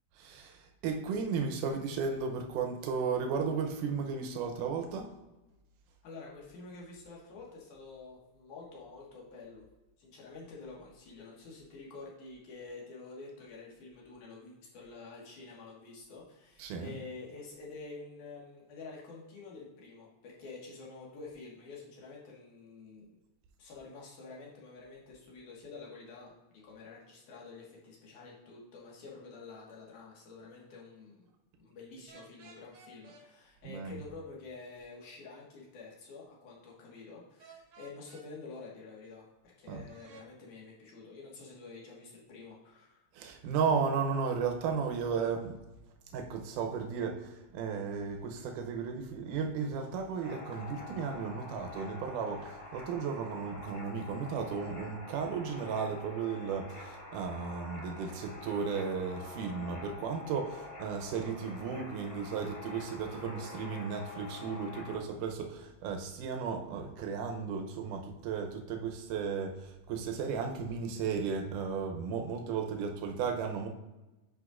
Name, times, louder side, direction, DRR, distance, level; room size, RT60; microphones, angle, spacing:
voice 1, 0.2-5.1 16.6-16.9 33.6-34.0 39.7-39.8 43.1-45.5 46.1-73.7, right 5 dB, 85° right, 3 dB, 2.3 m, -34 dB
voice 2, 6.0-9.6 10.0-23.2 23.6-31.2 31.6-43.0, left 3 dB, 75° left, -3 dB, 3.0 m, -48 dB
sound 1, 32.1-33.2 37.4-38.3 39.9-40.3, right 4 dB, 60° right, 1.5 m, -54 dB
sound 2, 50.2-65.0, left 3 dB, 50° left, 0.4 m, -47 dB
9.4 x 5.5 x 2.5 m, 1.1 s
omnidirectional pair, 3.6 m